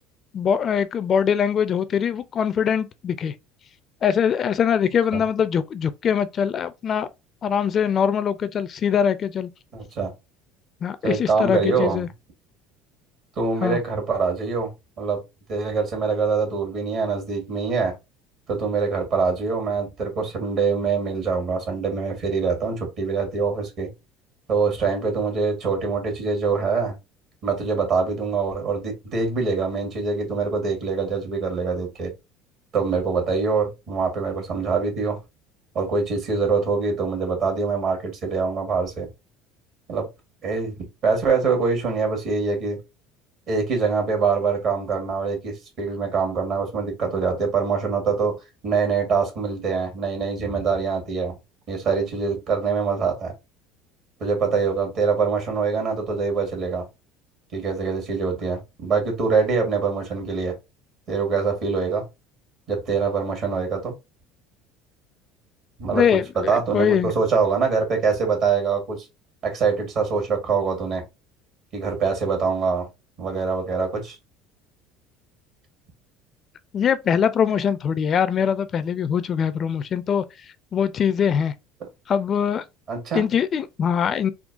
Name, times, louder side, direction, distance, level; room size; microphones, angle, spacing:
voice 1, 0.3-3.3 4.0-7.1 7.4-9.5 10.8-12.1 13.6-13.8 65.9-67.1 76.7-80.2 80.7-81.5 82.1-82.6 83.1-84.3, left 7 dB, 45° left, 0.3 m, -22 dB
voice 2, 9.7-10.1 11.0-12.1 13.4-14.7 15.0-15.2 15.5-17.9 18.5-23.9 24.5-26.9 27.4-32.1 32.7-35.2 35.7-39.1 39.9-40.1 40.4-40.7 41.0-42.8 43.5-48.3 48.6-51.3 51.7-53.3 54.2-56.8 57.5-60.5 61.1-62.0 62.7-63.9 65.8-69.1 69.4-71.0 71.7-72.9 73.2-74.2 82.9-83.2, right 5 dB, 55° right, 1.6 m, -24 dB
3.7 x 2.3 x 2.5 m
hypercardioid pair, 80°, 0 cm